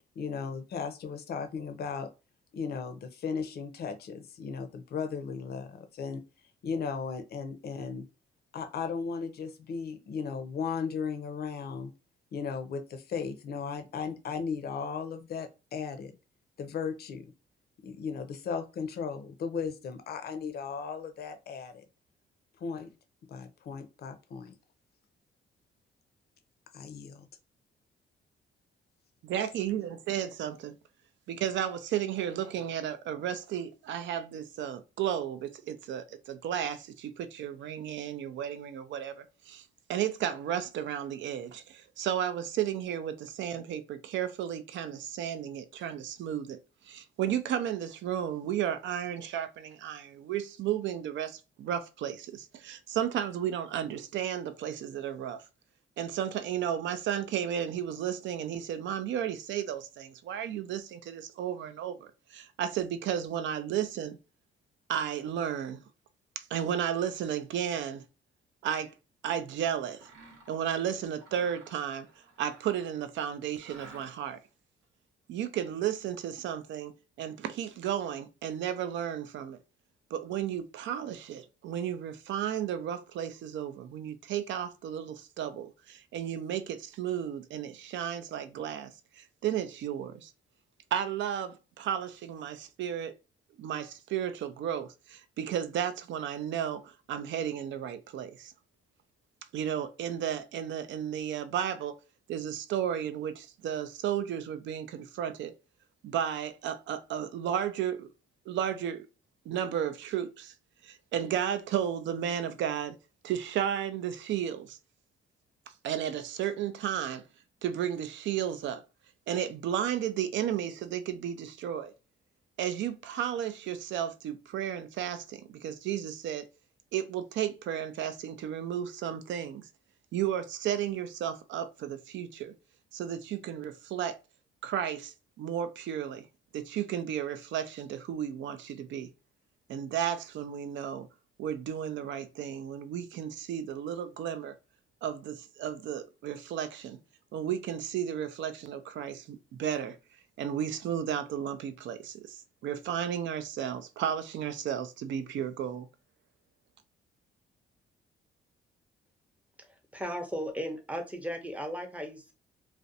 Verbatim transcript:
You know, the pastor was talking about, you know, the finishing touches, you know, the brotherly love, and, you know, and, and, and I, I don't want to just be, you know, wandering around, you know, with the faith. No, I, I, I need all of that added, the virtue, you know, the self-control, the wisdom. I, I need all of that added, point by point by point. I yield. Jackie even said something, because I was sitting here looking at a, a rusty. I have this uh, globe. It's it's a it's a glass that you put your ring in, your wedding ring or whatever, and it's got rust around the edge. So I was sitting here with the sandpaper, carefully kind of sanding it, trying to smooth it. When you come in this room, we are iron sharpening iron. We're smoothing the rest, rough places. Sometimes we don't understand the places that are rough. And sometimes, you know, my son came in and he was listening and he said, Mom, you already say those things. Why are you listening to this over and over? I said, because when I listen, I learn. And when I listen again, I I gel it. And when I listen a third time, I put it in the foundation of my heart. You can listen to something and keep going and never learn from it. But when you polish it, when you refine the rough places over, when you take off the little stubble and you make it smooth and it shines like glass, then it's yours. I love polishing my spirit, my spiritual growth, because that's when I know I'm heading in the right place. You know, in the in the in the uh, Bible, there's a story in which the soldiers were being confronted by a, a, a larger larger number of troops, and God told the man of God to shine the shields, and at a certain time to bring the shields up, and it blinded the enemy so they could be destroyed. As you polish yourself through prayer and fasting, because Jesus said it will take prayer and fasting to remove some things, you are setting yourself up for the future so that you can reflect Christ more purely, that you can be a reflection to who he wants you to be. And that's when we know we're doing the right thing, when we can see the little glimmer of the of the reflection, when we can see the reflection of Christ better, and we smooth out the lumpy places, refining ourselves, polishing ourselves to be pure gold. Powerful. And Auntie Jackie, I like how you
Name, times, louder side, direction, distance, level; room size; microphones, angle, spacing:
voice 1, 0.2-2.1 2.5-6.2 6.6-8.1 8.5-11.9 12.3-16.1 16.6-17.3 17.8-21.8 22.6-22.9 23.3-24.5 26.7-27.3, left 6 dB, 55° left, 0.5 m, -36 dB
voice 2, 29.2-30.8 31.3-46.6 46.8-55.4 56.0-64.2 64.9-65.8 66.4-68.0 68.6-68.9 69.2-70.1 70.5-72.1 72.4-74.4 75.3-76.9 77.2-79.6 80.1-88.9 89.2-90.3 90.9-93.2 93.6-98.5 99.5-102.0 102.3-105.5 106.0-108.1 108.5-109.1 109.5-110.5 110.8-113.0 113.2-114.8 115.8-117.2 117.6-118.8 119.3-121.9 122.6-126.5 126.9-129.7 130.1-132.5 132.9-134.2 134.6-136.3 136.5-139.1 139.7-141.1 141.4-144.6 145.0-147.0 147.3-150.0 150.4-155.9, right 9 dB, 70° right, 0.4 m, -33 dB
Mechanisms, 69.9-70.6 71.1-73.0 73.5-74.4, right 3 dB, 85° right, 0.8 m, -54 dB
voice 3, 159.6-162.3, equal, 5° right, 0.6 m, -36 dB
2.4 x 2.1 x 2.6 m
cardioid pair, 90°, 20 cm